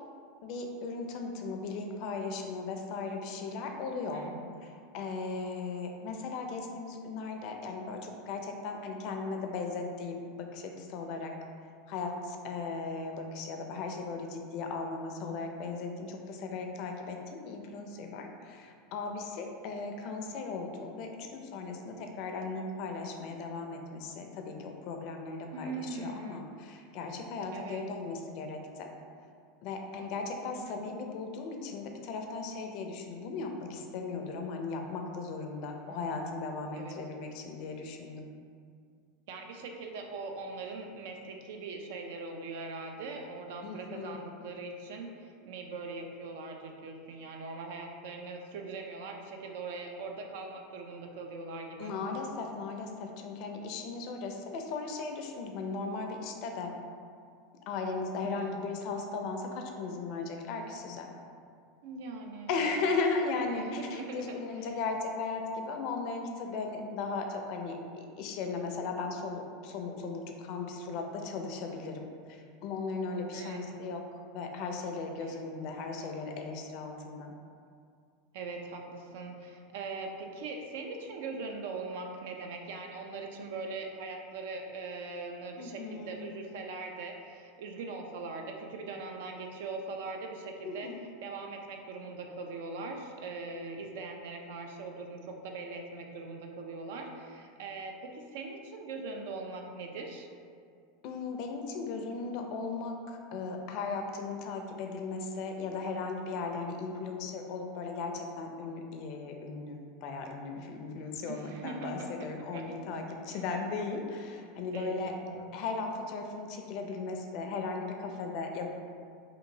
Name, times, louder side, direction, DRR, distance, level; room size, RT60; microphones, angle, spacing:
voice 1, 0.4-4.3 4.6-11.3 11.9-28.9 29.6-38.3 43.6-44.2 51.8-56.8 57.7-61.1 62.5-74.0 74.3-77.3 85.6-86.2 90.6-91.0 101.0-115.1 115.5-118.7, left 4 dB, 55° left, 3 dB, 0.4 m, -37 dB
voice 2, 4.1-4.5 25.5-26.4 27.5-27.8 30.5-30.8 35.9-37.0 39.3-51.9 58.2-58.6 61.8-62.8 63.5-64.8 73.3-73.7 78.3-90.9 91.2-100.3 111.3-113.0 113.2-113.4 114.6-115.6, right 3 dB, 70° right, 3 dB, 0.3 m, -41 dB
2.8 x 2.5 x 2.6 m, 2.2 s
hypercardioid pair, 105°, 0 cm